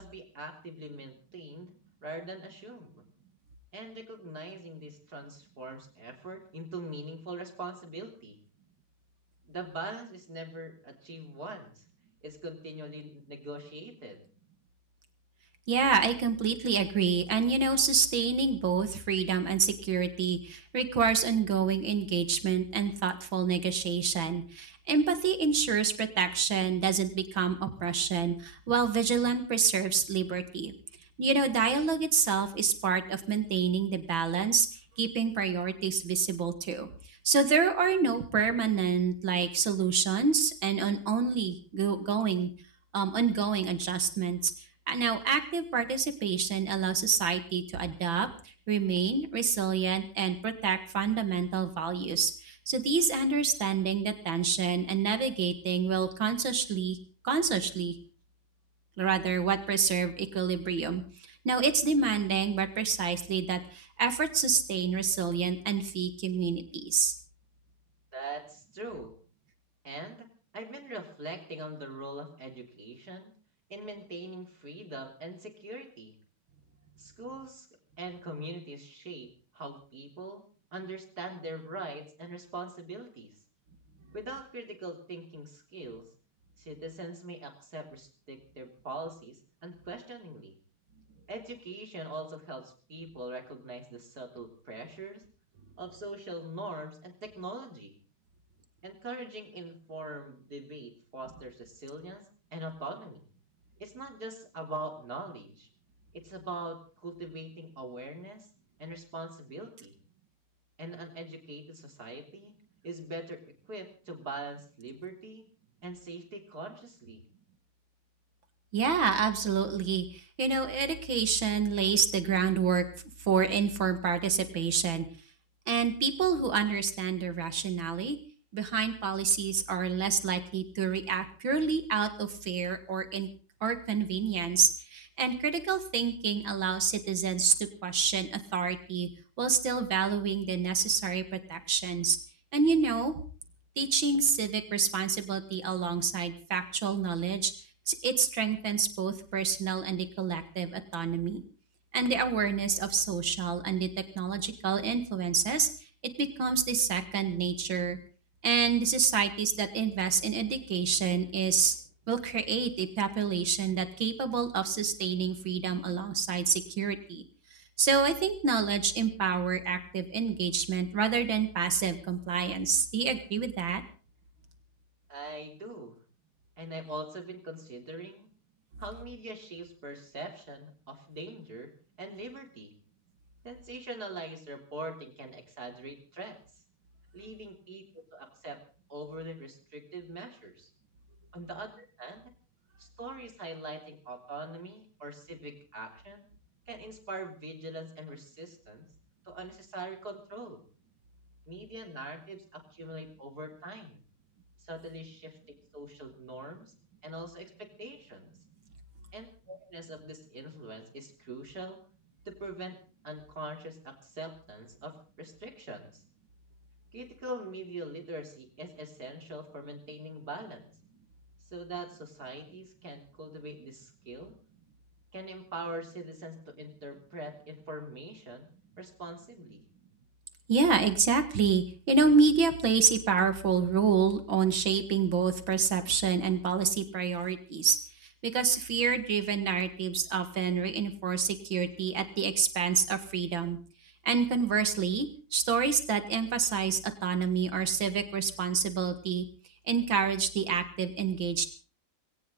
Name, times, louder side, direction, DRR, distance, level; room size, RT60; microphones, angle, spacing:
voice 1, 0.0-1.7 2.0-3.1 3.7-8.4 9.4-11.8 12.2-14.3 68.1-69.1 69.8-70.3 70.5-73.3 73.7-76.1 77.0-77.7 78.0-80.4 80.7-83.3 84.1-86.1 86.6-90.6 91.3-95.2 95.8-97.9 98.8-103.2 103.8-105.7 106.1-108.5 108.8-109.9 110.8-112.5 112.8-113.4 113.7-115.4 115.8-117.2 175.1-176.0 176.6-178.3 178.8-181.7 182.0-182.7 183.4-186.4 187.1-187.8 188.1-188.6 188.9-190.7 191.3-192.3 192.8-196.3 196.7-198.9 199.2-200.6 201.5-204.0 204.6-205.3 205.7-206.7 207.0-208.3 209.1-211.8 212.3-212.8 213.0-216.0 216.9-220.7 221.5-224.3 225.1-228.5 228.8-229.6, right 2 dB, 50° right, 4 dB, 4.0 m, -42 dB
voice 2, 15.7-30.7 31.2-34.7 35.0-42.5 42.9-44.5 44.9-48.3 48.7-57.0 57.2-58.0 59.0-67.1 118.7-122.9 123.3-125.1 125.7-128.2 128.5-133.3 133.6-139.1 139.4-142.2 142.5-143.2 143.8-147.5 147.9-151.4 151.9-153.9 154.2-155.7 156.0-158.0 158.4-161.8 162.1-167.2 167.8-173.8 230.5-237.8 238.2-243.6 244.0-249.3 249.7-251.5, right 6 dB, 70° right, 9 dB, 2.6 m, -28 dB
20.5 x 18.0 x 3.9 m, 0.38 s
omnidirectional pair, 2.2 m